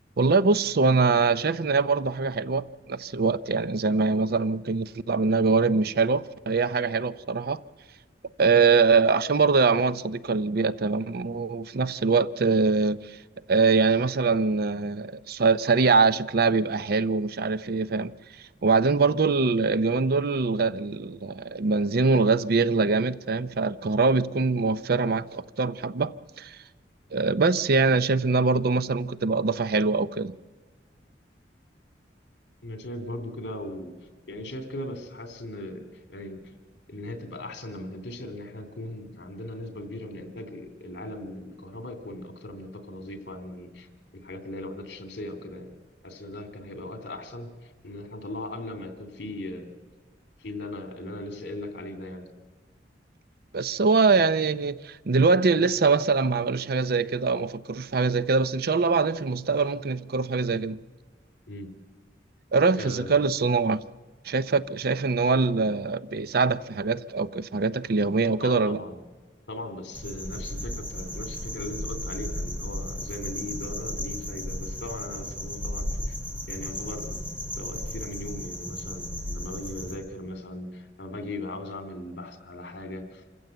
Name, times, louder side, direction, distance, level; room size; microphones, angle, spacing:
voice 1, 0.2-7.6 8.4-13.2 13.5-18.1 18.6-26.6 27.1-30.3 53.5-60.8 62.5-63.8 64.2-68.8, right 4 dB, 60° right, 0.6 m, -23 dB
voice 2, 32.6-33.9 34.3-36.5 36.9-43.9 44.1-45.8 46.0-49.7 50.4-52.3 61.5-61.7 62.8-63.2 68.4-69.0 69.5-76.2 76.5-77.2 77.5-83.2, left 1 dB, 70° left, 2.9 m, -38 dB
sound 1, 69.9-79.9, left 1 dB, 5° right, 4.0 m, -34 dB
26.5 x 15.0 x 7.8 m
head